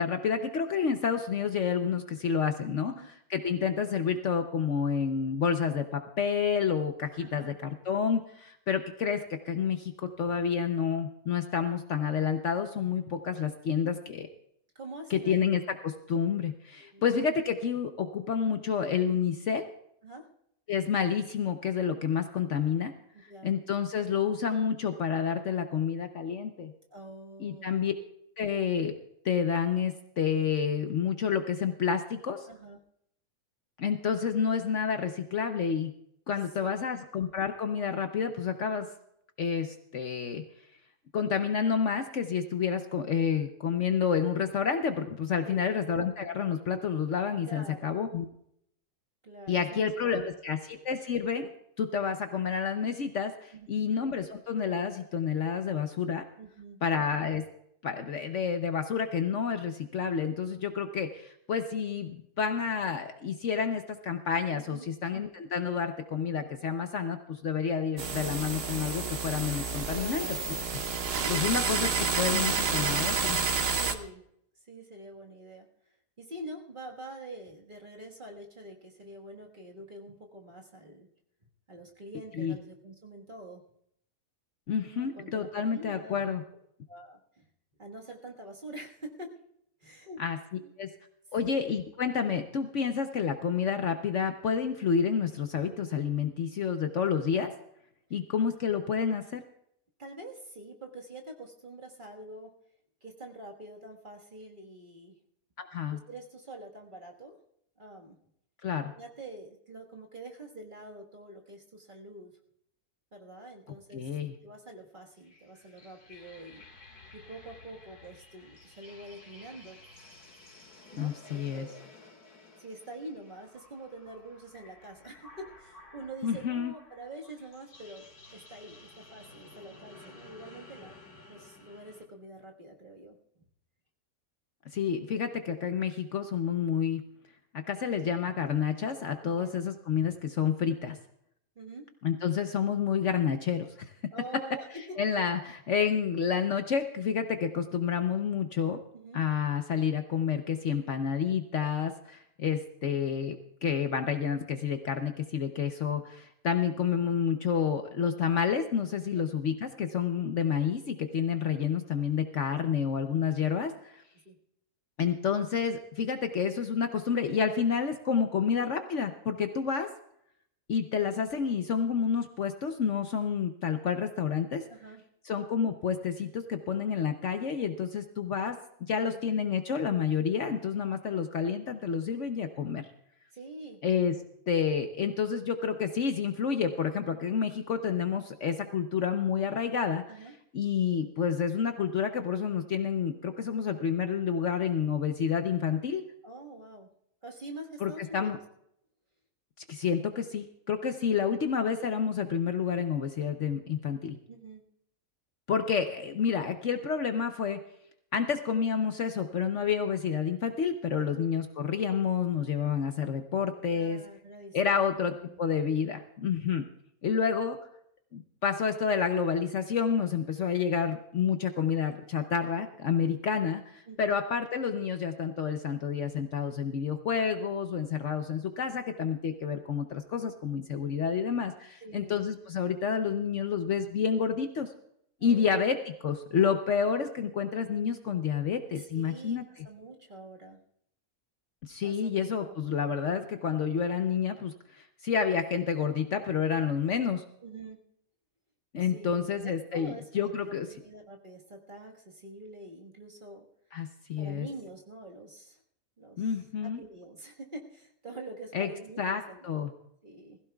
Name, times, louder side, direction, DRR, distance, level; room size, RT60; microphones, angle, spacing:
voice 1, 0.0-2.9 3.3-14.3 15.1-19.6 20.7-22.9 23.4-26.7 27.4-27.9 28.4-28.9 29.2-32.5 33.8-35.9 36.3-38.9 39.4-40.4 41.1-48.3 49.5-51.5 51.8-56.2 56.8-57.4 57.8-70.3 71.3-73.4 82.3-82.6 84.7-86.4 90.2-90.4 90.8-90.9 91.3-97.5 98.1-99.4 105.6-106.0 108.6-108.9 113.7-114.4 121.0-121.7 126.2-126.7 134.7-137.0 137.7-141.0 142.0-143.9 145.0-148.8 149.1-164.0 165.0-169.9 170.7-174.6 175.2-178.6 178.8-182.9 183.8-184.2 184.5-190.0 190.5-196.0 197.8-198.4 199.7-204.2 205.5-207.6 208.1-214.0 214.5-216.6 217.0-217.6 218.1-234.7 235.2-239.4 241.6-247.2 248.7-250.7 253.7-254.5 256.2-256.8 258.5-258.7 259.0-259.7, left 7 dB, 60° left, 7 dB, 1.0 m, -29 dB
voice 2, 7.2-7.6 14.7-15.4 16.8-17.1 20.0-20.3 23.1-23.5 26.9-27.9 32.5-32.8 36.6-37.0 45.4-45.8 47.4-48.0 49.2-50.3 53.5-53.8 56.4-56.8 64.5-64.9 69.9-70.4 71.1-72.2 73.7-74.2 74.7-75.7 76.2-81.1 81.7-83.6 84.8-86.4 86.9-87.5 87.8-89.3 89.8-90.2 90.6-90.7 91.4-91.6 100.0-102.5 103.0-105.2 105.9-107.4 107.8-108.2 109.0-112.3 113.1-114.1 114.4-116.6 117.1-119.8 120.9-121.8 122.6-128.0 128.3-133.2 139.2-139.6 141.5-141.9 144.1-144.8 148.9-149.2 159.1-159.2 164.2-164.4 168.4-168.5 171.2-171.3 174.7-175.0 179.0-179.2 183.3-183.8 190.1-190.3 196.2-196.9 197.2-198.4 200.9-201.2 204.3-204.6 211.0-211.2 213.7-215.4 223.8-224.2 231.8-232.3 235.2-235.8 238.7-240.6 241.8-242.7 247.4-247.8 248.8-253.5 254.2-255.6 256.0-259.7 260.0-260.4, right 1 dB, 35° right, 0 dB, 1.6 m, -46 dB
sound 1, 68.0-73.9, right 5 dB, 50° right, 0.9 m, -30 dB
sound 2, 115.1-132.0, left 3 dB, 80° left, 2.5 m, -54 dB
20.5 x 15.5 x 2.3 m, 0.73 s
omnidirectional pair, 1.6 m